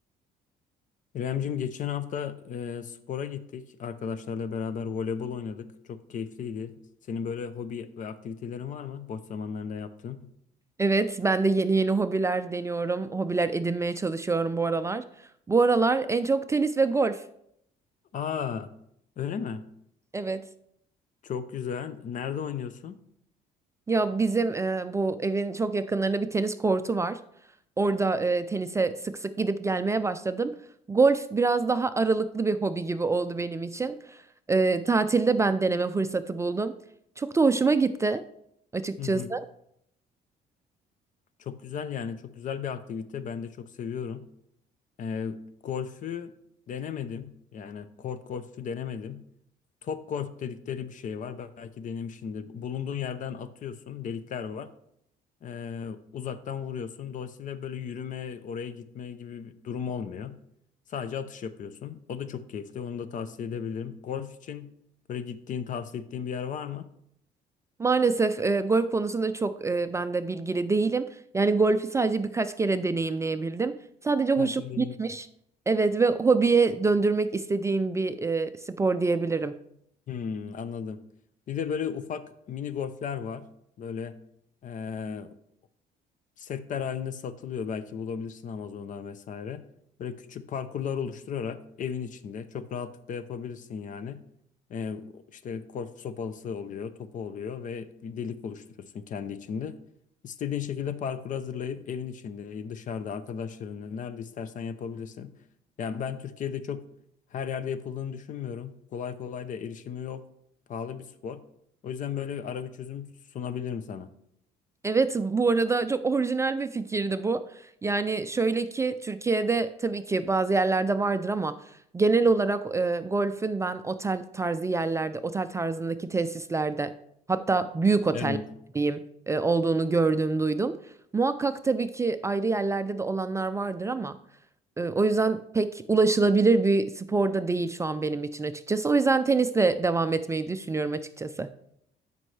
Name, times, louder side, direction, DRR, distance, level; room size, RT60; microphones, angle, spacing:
voice 1, 1.1-6.7 7.1-10.3 18.1-18.7 19.2-19.6 21.2-23.0 39.0-39.3 41.4-44.3 45.0-45.4 45.6-46.3 46.7-49.2 49.8-54.7 55.4-60.4 60.9-64.7 65.1-66.9 74.4-75.0 80.1-81.0 81.5-83.5 83.8-84.1 84.6-85.3 86.4-89.6 90.0-94.2 94.7-99.7 100.2-105.3 105.8-106.8 107.3-110.2 110.7-111.4 111.8-114.1 128.1-128.4, left 7 dB, 50° left, 13 dB, 0.7 m, -35 dB
voice 2, 10.8-15.1 15.5-17.2 20.1-20.5 23.9-27.2 27.8-30.6 30.9-34.2 34.5-36.7 37.2-38.2 38.7-39.4 67.8-71.1 71.3-75.3 75.7-79.6 114.8-117.5 117.8-121.6 121.9-126.9 127.3-128.4 128.8-130.8 131.1-134.2 134.8-141.5, right 3 dB, 15° right, 10 dB, 0.4 m, -25 dB
13.0 x 5.3 x 3.3 m, 0.74 s
cardioid pair, 110°, 17 cm